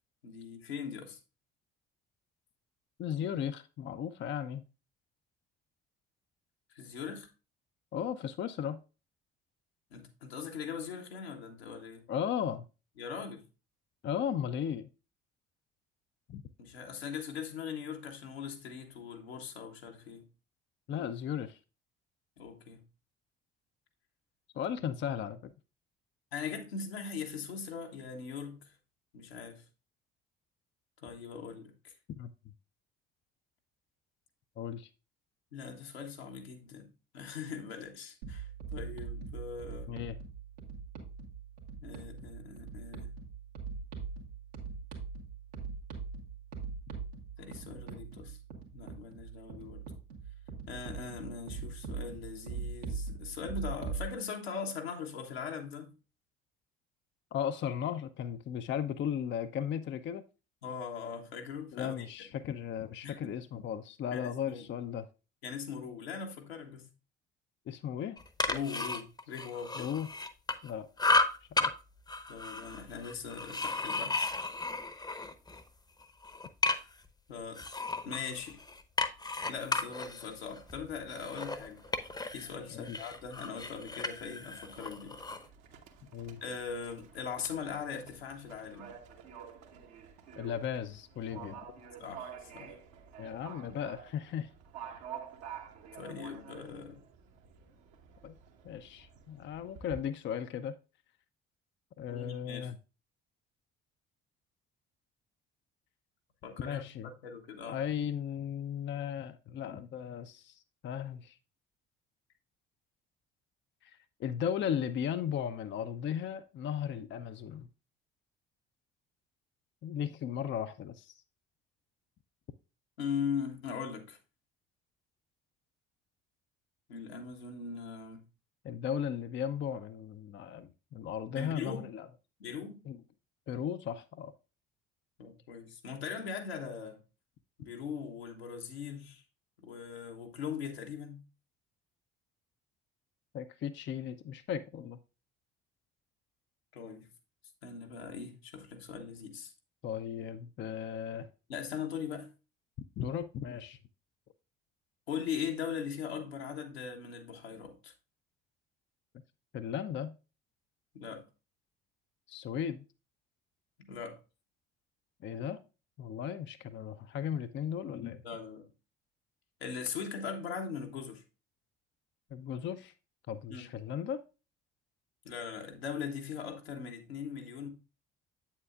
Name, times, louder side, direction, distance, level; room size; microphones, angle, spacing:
voice 1, 0.2-1.2 6.7-7.3 9.9-12.1 13.0-13.4 16.6-20.3 20.9-21.1 22.4-22.8 24.8-24.9 26.3-28.7 29.1-29.6 31.0-31.9 35.5-39.9 41.8-43.1 47.4-48.4 48.7-49.8 50.7-55.9 60.6-62.1 63.0-63.3 64.1-64.6 65.4-66.9 68.5-69.9 72.3-74.3 77.3-77.6 78.0-78.6 79.5-81.8 82.3-85.2 86.4-88.9 92.0-92.7 95.9-97.0 102.1-102.7 106.4-107.8 123.0-124.2 126.9-128.2 131.3-131.9 132.4-132.8 135.2-137.0 137.6-139.2 139.6-141.2 146.7-147.1 147.6-149.5 151.5-152.3 155.1-157.9 160.9-161.2 163.8-164.2 168.2-168.7 169.6-171.2 173.5-173.7 175.2-177.7, left 6 dB, 75° left, 1.2 m, -40 dB
voice 2, 3.0-4.6 7.9-8.8 12.1-12.6 14.0-14.9 16.3-16.4 20.9-21.6 24.6-25.5 32.2-32.3 34.6-34.9 39.9-40.2 57.3-60.2 61.7-65.0 67.7-68.2 69.7-70.1 70.6-70.9 71.6-71.7 82.7-83.0 86.1-86.4 90.4-91.6 93.2-94.5 94.9-95.0 96.1-96.2 98.2-98.3 98.6-100.7 102.0-102.8 106.6-107.1 107.7-111.4 113.8-113.9 114.2-117.7 119.8-121.1 128.6-132.1 132.9-133.0 133.5-134.3 143.3-145.0 149.8-151.3 153.0-153.8 159.5-160.2 162.3-162.8 165.2-165.6 166.0-168.2 172.3-172.9 173.3-174.2, left 9 dB, 40° left, 0.5 m, -36 dB
sound 1, 38.2-54.1, right 5 dB, 75° right, 1.5 m, -42 dB
sound 2, 68.2-70.7 71.0-71.7 72.1-75.6 76.0-77.1 77.6-82.5 82.8-85.5, left 3 dB, 15° left, 0.8 m, -34 dB
Livestock farm animals working animals, 80.6-100.0, right 7 dB, 60° right, 1.2 m, -51 dB
8.4 x 7.1 x 2.4 m
figure-of-eight pair, 50°, 31 cm